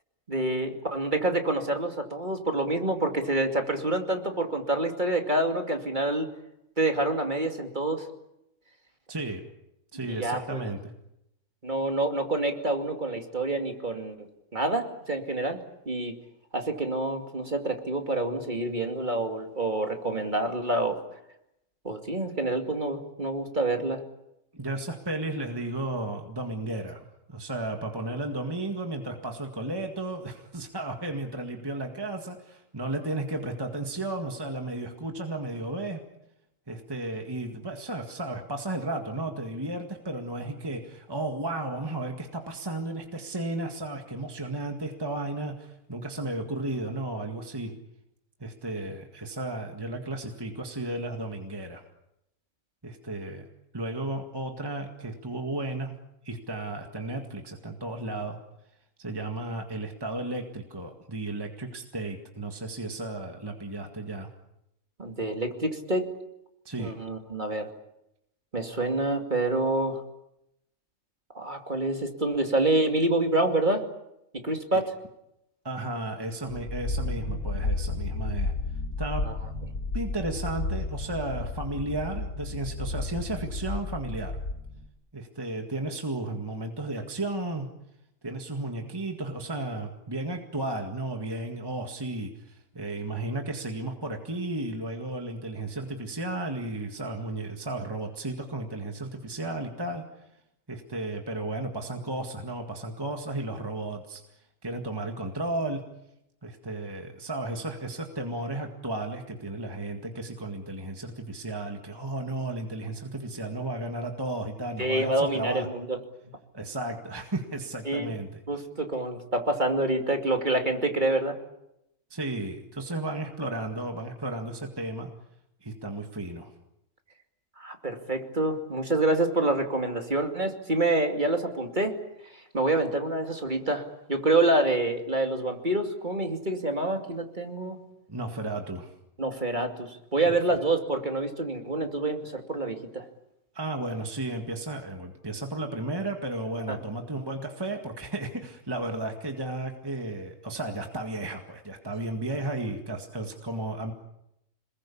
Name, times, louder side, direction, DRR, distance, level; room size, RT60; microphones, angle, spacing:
voice 1, 0.3-6.3 6.8-8.1 10.1-10.6 11.6-14.3 14.5-16.1 16.5-21.0 21.8-24.0 65.0-66.1 66.8-67.7 68.5-70.0 71.3-73.8 74.3-74.9 79.2-79.3 114.8-116.0 117.9-118.1 118.5-121.4 127.6-131.9 132.3-137.8 139.2-143.0 146.7-146.8, right 2 dB, 35° right, 4 dB, 2.7 m, -27 dB
voice 2, 9.1-9.4 9.9-10.9 24.5-36.0 36.7-47.7 48.4-51.8 52.8-53.5 53.7-55.9 56.2-58.4 59.0-64.3 66.6-66.9 74.7-74.8 75.6-78.5 79.0-79.3 79.9-84.4 85.1-87.7 88.2-100.0 100.7-104.2 104.6-105.8 106.4-115.7 116.5-118.3 122.1-125.1 125.6-126.5 138.1-138.9 140.6-140.7 143.5-153.9, right 2 dB, 15° right, 3 dB, 2.0 m, -34 dB
sound 1, 76.5-84.9, left 2 dB, 75° left, 2.6 m, -32 dB
27.0 x 21.0 x 8.6 m, 0.84 s
omnidirectional pair, 1.5 m